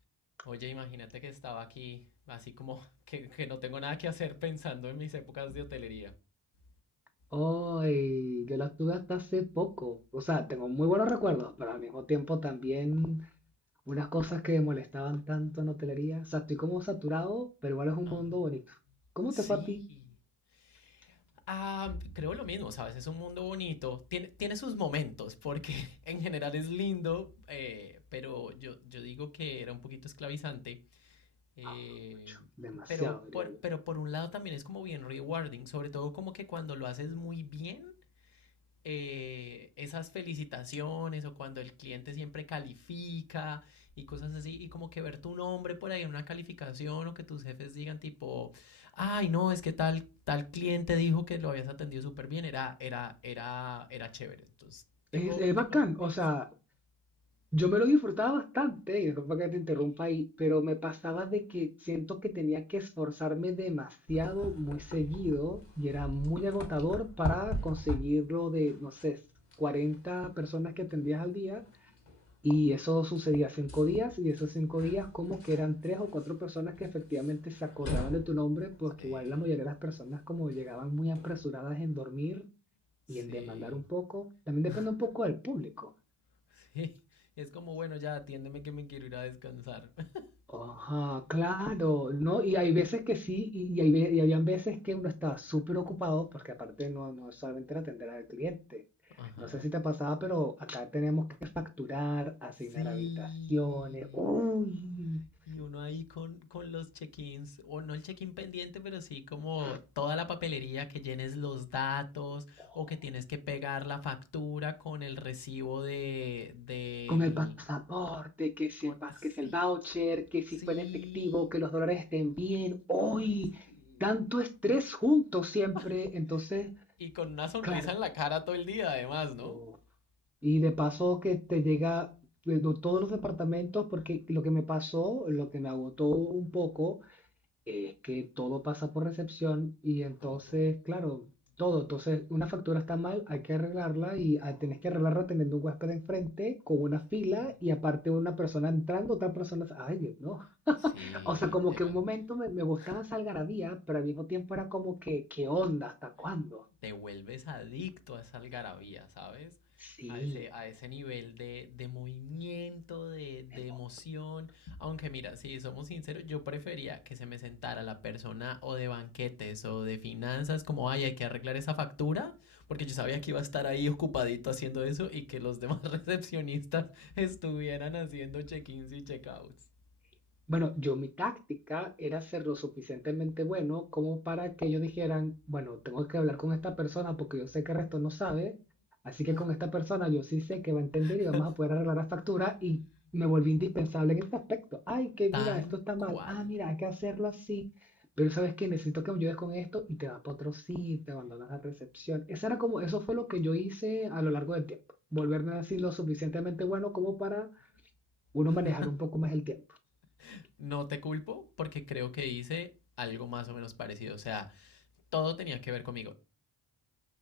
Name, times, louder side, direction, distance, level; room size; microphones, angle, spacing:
voice 1, 0.4-6.1 8.4-8.5 18.1-18.4 19.3-20.0 20.6-21.2 21.5-31.2 31.6-32.5 32.9-37.9 38.3-38.5 38.8-54.8 55.1-55.4 55.7-56.1 64.9-65.1 67.5-67.7 77.8-78.1 79.0-79.4 83.1-83.8 84.7-84.9 86.5-90.3 99.2-99.7 102.7-104.3 105.5-117.5 118.8-119.5 120.6-121.5 123.0-123.4 123.9-124.0 125.7-125.8 127.0-129.6 140.2-140.6 147.3-147.4 150.9-151.9 152.8-153.0 156.8-159.5 160.1-179.5 189.3-189.4 191.0-191.4 195.3-195.8 196.1-196.5 208.5-208.9 210.2-212.7 213.0-214.8 215.1-216.1, left 7 dB, 55° left, 0.6 m, -38 dB
voice 2, 7.3-13.2 13.9-18.8 19.2-19.8 31.6-31.8 32.3-33.6 55.1-56.5 57.5-69.2 69.6-71.6 72.4-82.5 83.1-85.9 90.5-98.8 99.4-105.2 109.6-109.8 117.1-120.9 121.1-123.7 124.0-126.7 127.6-127.8 129.4-129.7 130.4-132.1 132.5-137.2 137.7-141.3 141.6-156.6 159.8-160.5 163.5-163.6 180.5-188.5 189.0-192.8 193.1-197.6 198.2-204.7 205.1-207.5 208.3-209.6, left 1 dB, 5° right, 0.4 m, -32 dB
sound 1, 64.1-81.4, equal, 90° left, 0.9 m, -43 dB
5.6 x 2.6 x 2.4 m
supercardioid pair, 40°, 49 cm